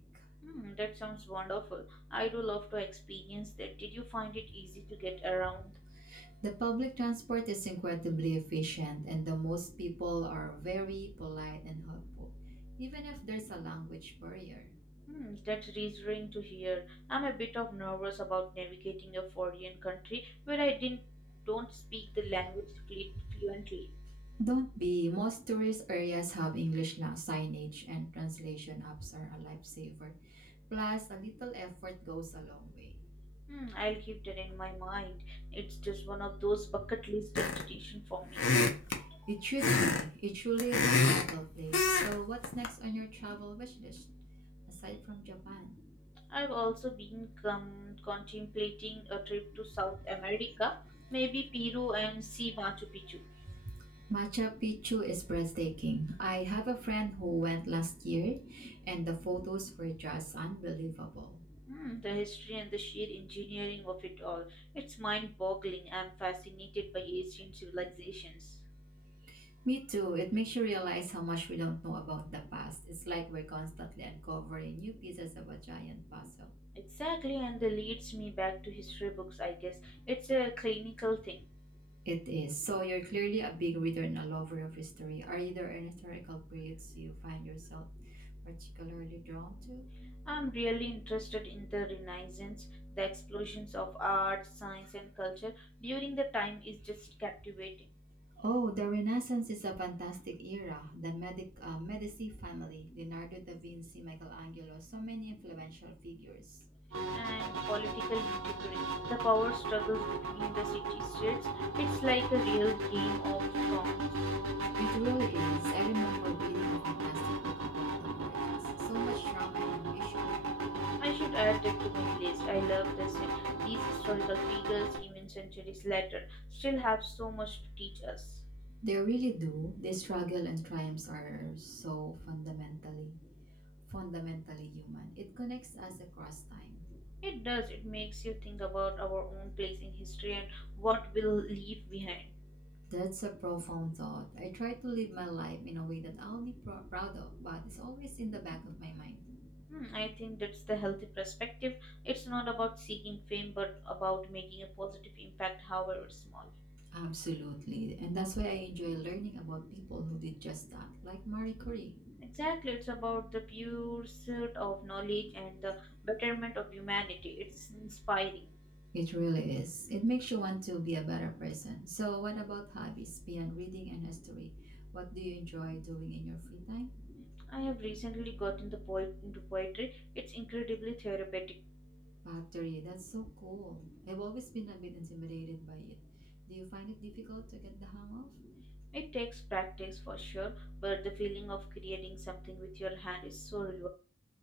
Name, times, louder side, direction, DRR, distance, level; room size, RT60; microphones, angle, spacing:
voice 1, 0.4-1.8 2.1-3.7 3.9-4.3 5.0-5.6 15.1-16.8 17.1-20.2 20.5-21.0 21.5-21.7 21.9-22.6 23.0-23.1 23.4-23.8 33.5-34.0 34.2-35.1 35.8-36.6 37.1-37.8 38.1-38.2 46.3-46.7 47.1-47.7 48.1-49.4 49.8-50.7 51.1-52.7 61.7-63.8 64.2-64.4 65.0-66.3 67.0-67.2 67.6-67.9 68.1-68.2 77.0-78.5 78.9-79.1 79.4-79.7 80.3-81.2 90.3-92.5 93.0-94.4 94.6-94.8 95.2-95.5 95.8-96.7 97.2-97.3 97.6-97.7 107.1-108.3 108.6-108.8 109.2-110.0 110.4-110.6 111.2-111.3 112.0-113.4 113.7-113.9 121.0-123.1 123.7-124.8 125.4-125.5 125.8-126.2 126.6-128.1 137.2-138.3 138.6-139.7 140.2-140.4 140.8-142.1 149.7-150.4 150.7-150.9 151.6-151.7 152.3-152.7 153.0-153.7 154.0-154.4 154.8-154.9 155.4-156.1 162.4-163.2 163.5-165.7 166.2-167.3 168.1-168.3 177.5-179.1 179.5-179.9 180.3-181.2 189.1-190.5 190.8-191.6 191.8-192.1 192.5-193.2 193.5-193.9, equal, 5° left, 0 dB, 0.4 m, -36 dB
voice 2, 6.0-12.3 12.8-14.6 24.4-32.9 38.9-44.0 44.8-45.8 53.2-61.4 69.3-76.3 82.1-87.9 88.1-89.9 98.4-106.4 114.8-120.4 128.8-133.2 133.9-136.8 142.9-149.2 156.9-161.9 168.9-176.9 182.2-186.0 186.5-188.3, right 2 dB, 45° right, 2 dB, 0.8 m, -38 dB
sound 1, 37.3-37.8 38.3-39.0 39.6-40.0 40.3-41.3 41.7-42.1 42.4-42.7, left 3 dB, 65° left, 0.6 m, -28 dB
sound 2, 106.9-125.0, right 2 dB, 85° right, 0.6 m, -36 dB
2.8 x 2.6 x 3.3 m, 0.35 s
head